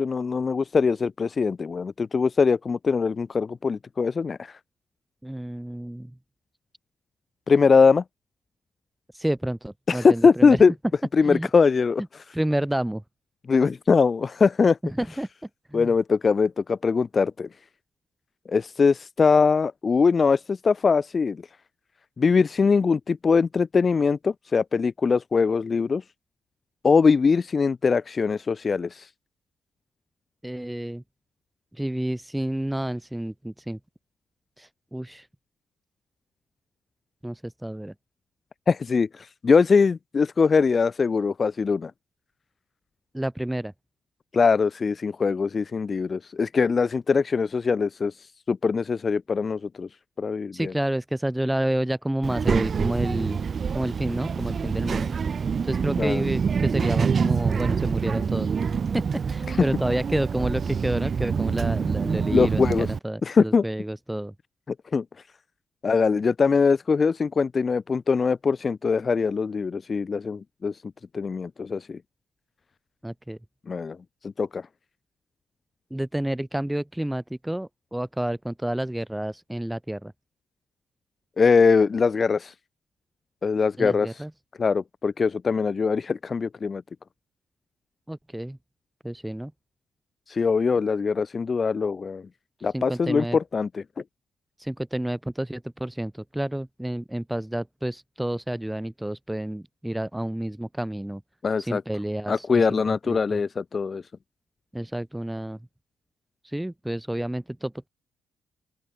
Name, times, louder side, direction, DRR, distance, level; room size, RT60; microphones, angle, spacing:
voice 1, 0.0-4.6 7.5-8.0 9.9-10.7 11.1-12.0 13.5-14.8 15.7-17.5 18.5-21.4 22.2-26.0 26.8-29.1 38.7-41.9 44.3-48.1 48.5-49.9 50.2-50.7 56.0-56.2 59.5-59.6 62.3-62.9 63.2-63.6 64.9-65.0 65.8-70.8 71.1-72.0 73.7-74.0 74.2-74.6 81.4-82.5 83.4-84.1 84.6-86.8 90.3-92.2 92.6-93.8 101.4-101.8 102.3-104.0, left 5 dB, 35° left, 3.3 m, -22 dB
voice 2, 5.2-6.1 9.1-10.6 11.2-11.5 12.3-13.0 14.9-15.3 15.7-15.9 30.4-31.0 31.7-33.8 34.6-35.3 37.2-37.9 43.1-43.7 50.5-53.4 53.7-55.1 55.6-64.3 73.0-73.4 75.9-80.1 83.8-84.3 88.1-88.6 89.0-89.5 92.7-93.4 94.6-101.2 101.6-103.4 104.7-105.6 106.4-107.9, right 1 dB, 5° right, 3.2 m, -30 dB
Child speech kid speaking, 52.2-63.0, right 6 dB, 45° right, 0.8 m, -26 dB
open air
cardioid pair, 90°, 0 cm